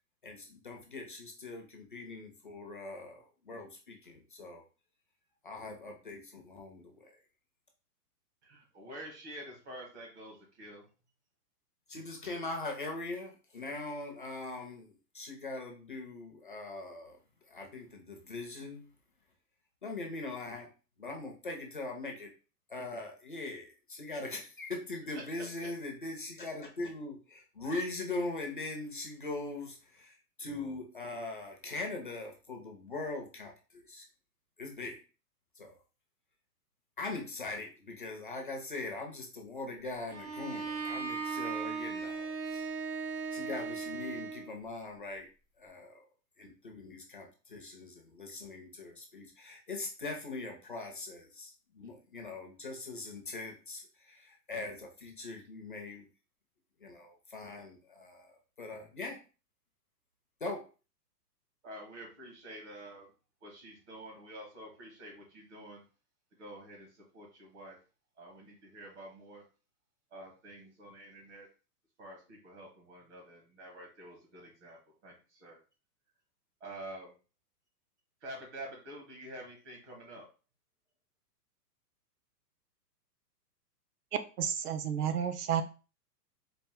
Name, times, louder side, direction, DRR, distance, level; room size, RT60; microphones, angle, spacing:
voice 1, 0.2-3.2 3.5-4.6 5.4-6.9 11.9-17.1 17.5-18.8 19.8-20.7 21.0-22.3 22.7-33.5 33.9-34.0 34.6-35.0 35.6-35.7 37.0-42.7 43.3-45.3 45.6-46.0 46.4-53.8 54.1-56.0 56.8-58.3 58.6-59.2 60.4-60.6, left 2 dB, 35° left, 1 dB, 0.4 m, -41 dB
voice 2, 8.4-10.8 25.1-25.7 61.6-63.1 63.4-65.8 66.4-66.9 67.1-67.8 68.2-69.4 70.1-71.5 72.0-74.8 75.0-75.6 76.6-77.1 78.2-80.3, right 1 dB, 45° right, -1 dB, 1.4 m, -48 dB
Bowed string instrument, 40.1-44.5, right 5 dB, 85° right, 1.4 m, -37 dB
voice 3, 84.4-85.6, right 8 dB, 65° right, 10 dB, 0.7 m, -31 dB
4.3 x 2.3 x 3.5 m, 0.34 s
hypercardioid pair, 175°, 49 cm